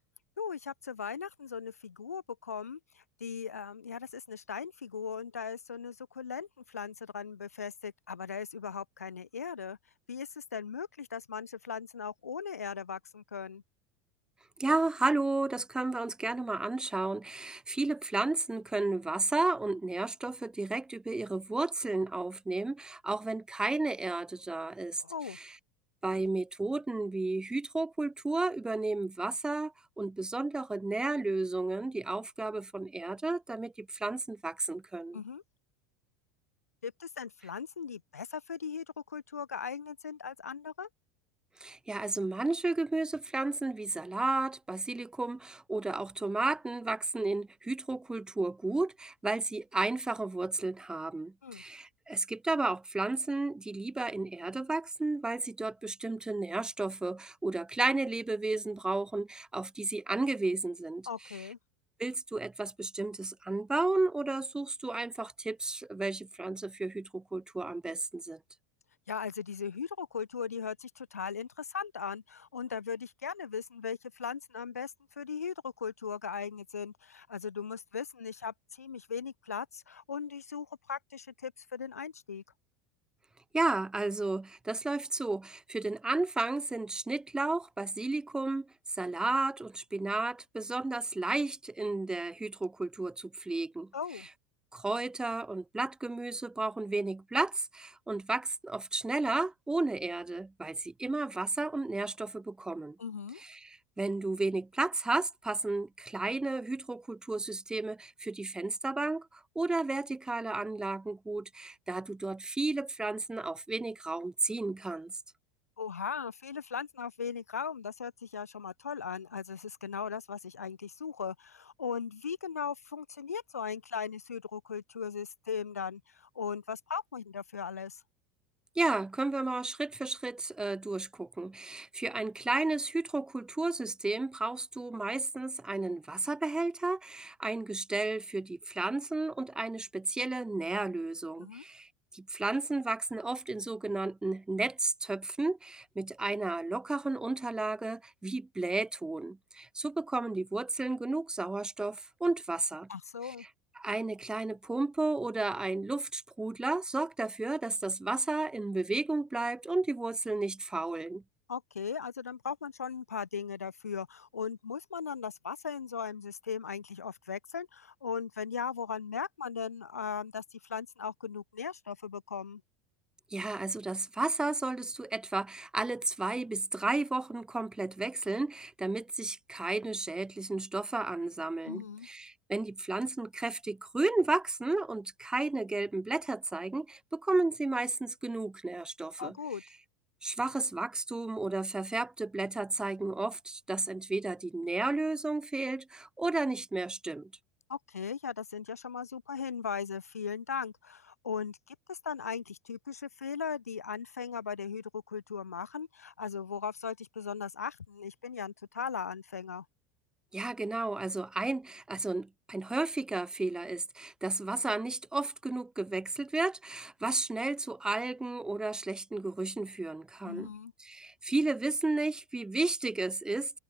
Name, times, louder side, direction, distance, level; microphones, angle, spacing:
voice 1, 0.4-2.8 3.2-9.8 10.1-13.6 25.0-25.4 35.1-35.4 36.8-40.9 51.4-51.6 61.1-61.6 69.1-82.4 93.9-94.3 103.0-103.4 115.8-126.0 126.4-128.0 141.4-141.6 152.9-153.4 161.5-172.6 181.7-182.1 189.2-189.6 197.7-209.6 220.2-220.7, left 6 dB, 75° left, 0.7 m, -38 dB
voice 2, 14.6-25.0 25.3-25.5 26.0-35.2 41.6-61.5 62.0-68.4 83.5-88.7 89.0-93.9 94.7-103.0 103.4-115.1 128.8-141.9 142.1-152.9 153.2-153.4 153.8-161.2 173.3-189.3 190.2-197.3 210.3-220.5 220.8-223.5, right 2 dB, 10° right, 0.9 m, -33 dB
figure-of-eight pair, 75°, 8 cm